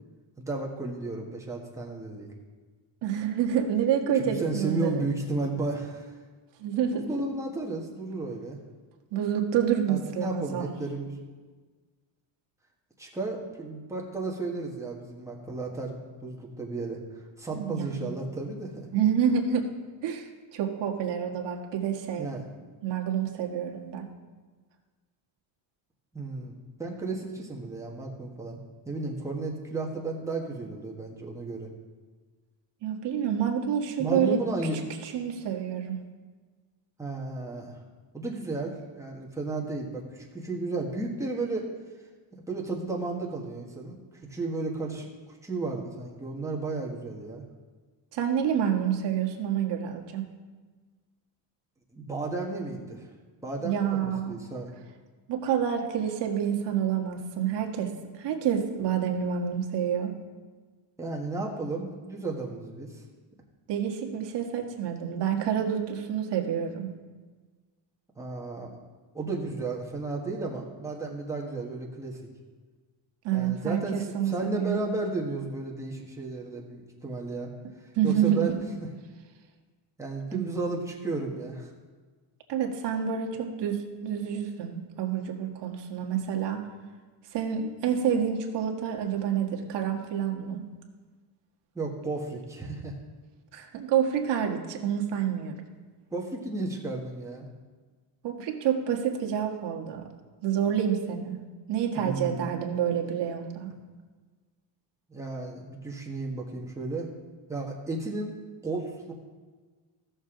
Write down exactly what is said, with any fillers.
Tavakkol diyorum. Beş altı tane de değil. Nereye Çünkü sen koyacaksın seviyorsun onları? büyük ihtimal. Ba Buzdolabına atarız. Durur öyle. Buzlukta Artık durması ne yapalım lazım. etlerimiz. Çıkar bakkala söyleriz ya, bizim bakkala atar buzlukta bir yere. Satmaz Ya. inşallah tabii de. Çok popüler o da bak. Bir de şey, Yani Magnum seviyorum ben. hmm, sen klasikçisin bir de ya, Magnum falan. Ne bileyim, Cornet külahta ben daha güzel oluyor bence ona göre. Ya bilmiyorum. Magnum'un şu Magnum'un böyle aynı. küçük küçüğünü seviyorum. Ha, o da güzel. Yani fena değil. Bak küçük küçüğü güzel. Büyükleri böyle böyle tadı damağında kalıyor insanın. Küçüğü böyle karışık küçüğü vardı sanki. Onlar bayağı güzel ya. Sen neli Magnum seviyorsun ona göre alacağım. Bademli miydi? Bademli olması Ya lazım. bu kadar klişe bir insan olamazsın. Herkes herkes bademli Magnum seviyor. Yani ne yapalım? Düz adamız biz. Değişik bir şey seçmedim. Ben kara dutlusunu seviyorum. Aa, o da güzel. Fena değil ama bademli daha güzel. Böyle klasik. Yani Evet, zaten herkes s- onu seninle seviyor. beraber deniyoruz böyle değişik şeyleri de büyük ihtimalle ya. Yoksa ben yani dümdüz alıp çıkıyorum ya. Evet, sen böyle çok düz düzcüsün abur cubur konusunda. Mesela senin en sevdiğin çikolata acaba nedir? Karanfil mı? Yok, gofrik. Gofrik hariç onu saymıyorum. Gofrik'i niye çıkardın ya? Gofrik çok basit bir cevap oldu. Zorlayayım seni. Neyi tercih ederdin böyle bir reyonda? Ya bir düşüneyim bakayım şöyle. Ya etinin kol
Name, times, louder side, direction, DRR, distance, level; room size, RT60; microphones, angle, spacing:
voice 1, 0.4-2.3 4.1-6.1 6.9-8.6 9.9-11.2 13.0-15.9 16.2-17.0 17.4-18.9 22.2-22.4 26.1-28.6 28.8-31.7 34.0-34.9 37.0-37.8 38.1-41.7 42.3-44.0 44.3-47.4 51.9-53.1 53.4-54.7 61.0-63.0 68.2-68.8 69.1-72.2 73.3-77.5 78.0-78.5 80.0-81.7 91.7-92.9 96.1-97.5 101.9-102.5 105.1-107.1 107.5-108.3 108.6-109.1, right 3 dB, 5° right, -2 dB, 1.5 m, -33 dB
voice 2, 3.0-5.0 6.6-7.1 9.1-10.7 17.5-18.2 18.9-19.7 20.0-20.3 20.5-22.3 22.8-24.1 32.8-34.4 35.1-36.0 48.1-50.3 53.6-54.3 55.3-60.1 63.7-66.9 73.2-74.7 77.9-78.5 80.3-80.4 82.5-86.6 87.3-90.6 93.5-95.5 98.2-100.0 100.4-101.3 101.7-103.7, right 8 dB, 60° right, 2 dB, 1.5 m, -28 dB
16.0 x 6.6 x 3.8 m, 1.4 s
cardioid pair, 150°, 46 cm